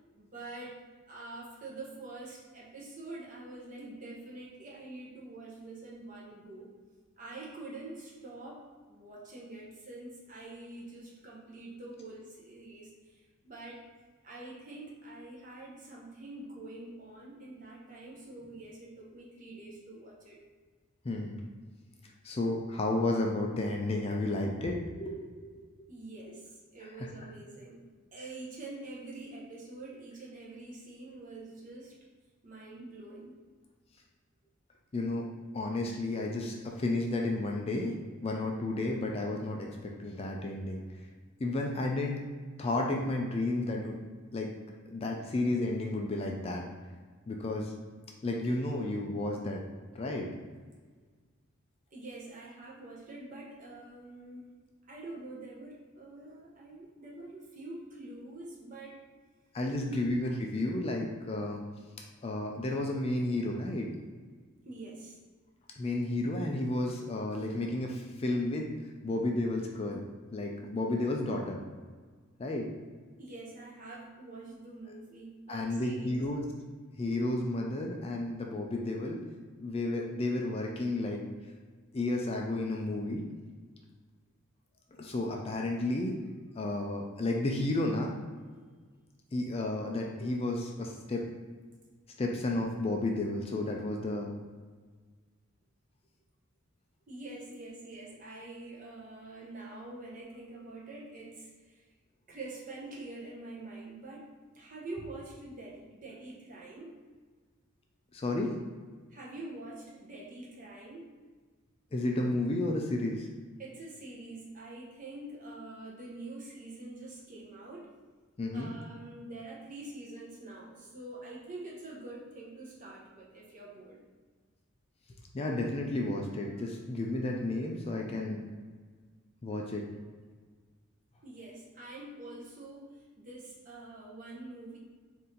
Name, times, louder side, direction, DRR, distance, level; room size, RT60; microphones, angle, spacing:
voice 1, 0.1-0.8 1.1-6.7 7.2-13.8 14.2-20.4 25.9-27.8 28.1-32.0 32.4-33.3 51.9-54.5 54.9-59.0 59.8-60.2 64.6-65.2 73.2-76.1 97.1-101.8 102.3-107.0 109.1-111.2 113.6-117.9 118.5-124.0 131.2-134.8, right 2 dB, 40° right, -4 dB, 0.8 m, -46 dB
voice 2, 21.0-21.4 22.2-25.6 27.0-27.1 34.9-35.3 35.5-38.0 38.2-40.8 41.4-42.2 42.6-43.9 44.3-44.5 44.9-46.6 47.3-47.7 48.2-49.6 49.9-50.3 59.5-61.6 62.2-63.9 65.8-68.6 69.0-70.0 70.3-71.6 72.4-72.7 75.5-76.4 77.0-79.2 79.6-81.2 81.9-83.2 85.0-86.1 86.6-88.1 89.3-91.3 92.2-94.3 108.1-108.5 111.9-113.3 118.4-118.7 125.3-128.4 129.4-129.8, left 2 dB, 30° left, 0 dB, 0.3 m, -32 dB
4.1 x 2.6 x 3.8 m, 1.5 s
head